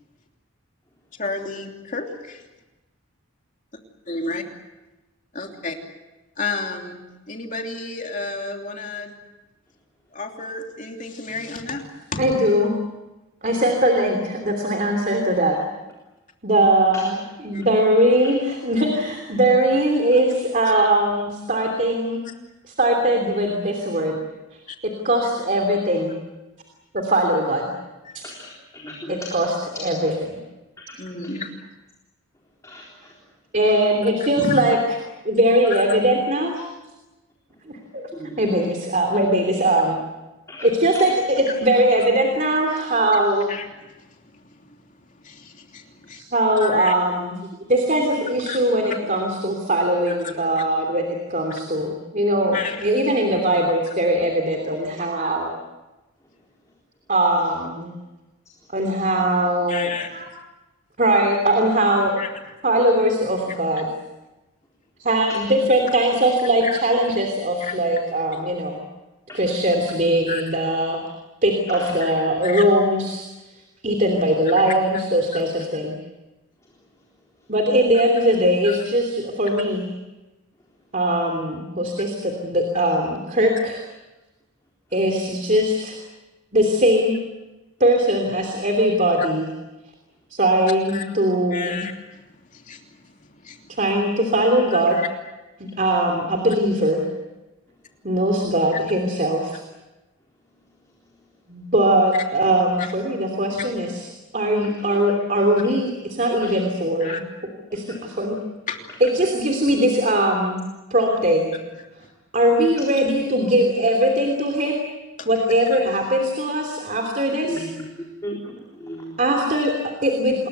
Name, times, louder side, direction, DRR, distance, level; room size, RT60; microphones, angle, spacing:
voice 1, 1.2-2.4 4.1-4.4 5.3-5.8 6.4-9.1 10.1-11.8 12.1-12.2 17.5-17.6 20.6-20.8 24.7-24.8 28.0-28.2 31.0-31.5 34.2-34.6 35.7-36.0 43.5-43.7 45.2-46.2 46.6-46.9 48.4-48.6 50.1-50.2 50.6-50.7 52.5-52.8 59.7-60.1 62.2-62.3 66.6-66.8 67.6-67.7 70.3-70.4 72.4-72.6 74.6-74.7 75.3-75.4 78.6-78.8 90.9-91.2 91.5-91.9 92.5-92.8 93.4-93.6 94.7-95.0 102.8-102.9 107.0-107.2 108.7-108.8 115.2-115.3, left 4 dB, 35° left, 3 dB, 3.0 m, -31 dB
voice 2, 12.2-12.8 13.4-15.6 16.4-17.1 17.4-22.3 22.7-24.2 24.8-26.1 26.9-27.7 28.1-28.2 29.1-30.4 33.5-34.8 35.2-36.7 37.7-40.0 40.6-43.5 46.1-47.4 47.7-55.5 57.1-57.9 58.7-60.3 61.0-62.2 62.6-63.9 65.0-68.8 69.3-71.0 71.4-73.3 73.8-76.0 77.5-79.9 80.9-83.8 84.9-86.0 86.5-87.2 87.8-89.5 90.3-91.8 93.7-95.0 95.6-97.0 98.0-99.6 101.5-104.1 104.3-107.3 107.7-108.4 109.0-110.6 110.9-111.5 112.3-114.9 115.2-117.6 119.2-120.5, right 1 dB, 35° right, 3 dB, 3.1 m, -20 dB
voice 3, 28.2-29.3 30.8-30.9 31.2-31.3 32.6-33.2 38.1-38.8 40.5-40.7 40.9-41.0 65.3-65.4 69.3-69.4 71.7-72.2 106.4-106.5 107.7-107.8 108.9-109.0 117.5-119.5, equal, 15° left, -2 dB, 3.8 m, -36 dB
27.5 x 22.0 x 8.0 m, 1.1 s
head